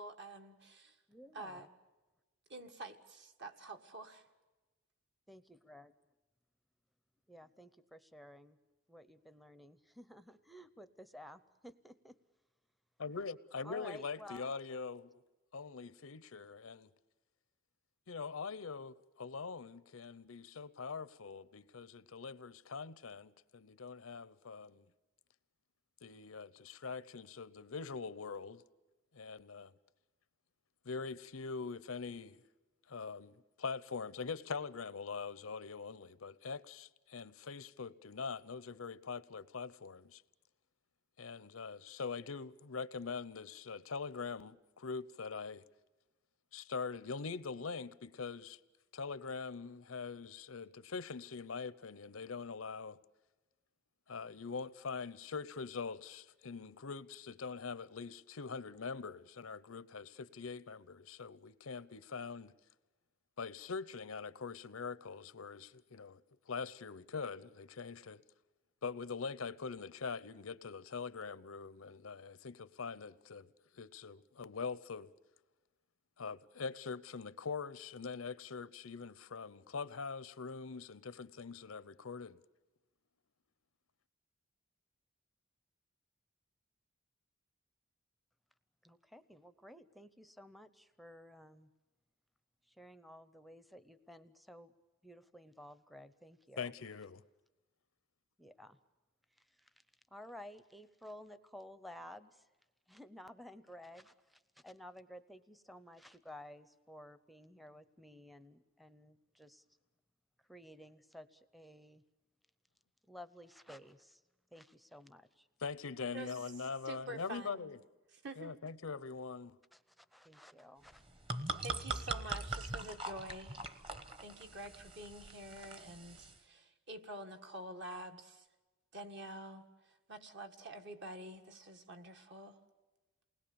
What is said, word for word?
um, yeah. uh, insights. That's helpful. Thank you, Greg. Yeah, thank you for sharing what you've been learning with this app. I really, I really right, like well, the audio only feature, and you know, audio alone can be so powerful because it delivers content, and you don't have um, the uh, distractions of the visual world, and uh, very few, if any, um, platforms. I guess Telegram allows audio only, but X and Facebook do not. And those are very popular platforms. And uh, so I do recommend this uh, Telegram group that I started. You'll need the link because Telegram has a deficiency, in my opinion. They don't allow, uh, you won't find search results in groups that don't have at least two hundred members, and our group has fifty-eight members. So we can't be found by searching on A Course in Miracles, whereas, you know, last year we could, they changed it. But with the link I put in the chat, you can get to the Telegram room, and I think you'll find that uh, it's a, a wealth of, of excerpts from the Course, and then excerpts even from Clubhouse rooms and different things that I've recorded. Okay, well, great. Thank you so much for um, sharing all of the ways that you've been so beautifully involved, Greg. Thank you. Thank you. Yeah. All right, April, Nicole, Labs, Nava and Greg. And Nava and Greg, thank you so much, you guys, for being here with me and, and just creating such a lovely space. Thank you so much. Thank you, Danielle and Nava and everybody. Yeah, thank you, everyone. Thank you. Thank you so much. This was a joy. Thank you, Greg, for being here, and April, Nicole, Labs, Danielle. Much love to everybody. This was wonderful.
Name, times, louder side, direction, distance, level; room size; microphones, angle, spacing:
voice 1, 0.0-1.0 1.3-1.7 2.5-4.2 116.1-116.4 116.9-117.7 118.1-118.6 121.6-123.7 124.2-128.5 128.9-132.6, right 1 dB, 55° right, 1.9 m, -48 dB
voice 2, 1.1-1.7 5.3-5.9 7.3-8.6 8.9-12.2 13.6-14.5 88.8-91.7 92.7-94.7 95.0-96.7 98.4-98.8 99.4-99.8 100.1-102.5 102.9-109.6 110.5-112.0 113.1-114.2 114.5-115.5 119.7-121.0 121.5-121.6, left 1 dB, ahead, 0.7 m, -54 dB
voice 3, 13.0-15.2 15.5-16.9 18.1-24.9 26.0-28.6 29.1-29.7 30.8-32.4 32.9-40.2 41.2-45.6 46.5-48.6 48.9-53.0 54.1-62.5 63.4-66.2 66.5-68.2 68.8-73.5 73.7-75.1 76.2-82.4 96.6-97.2 115.6-117.8 118.4-119.6, left 5 dB, 90° left, 0.8 m, -43 dB
sound 1, 120.9-126.4, right 3 dB, 25° right, 1.2 m, -42 dB
28.5 x 20.5 x 7.0 m
head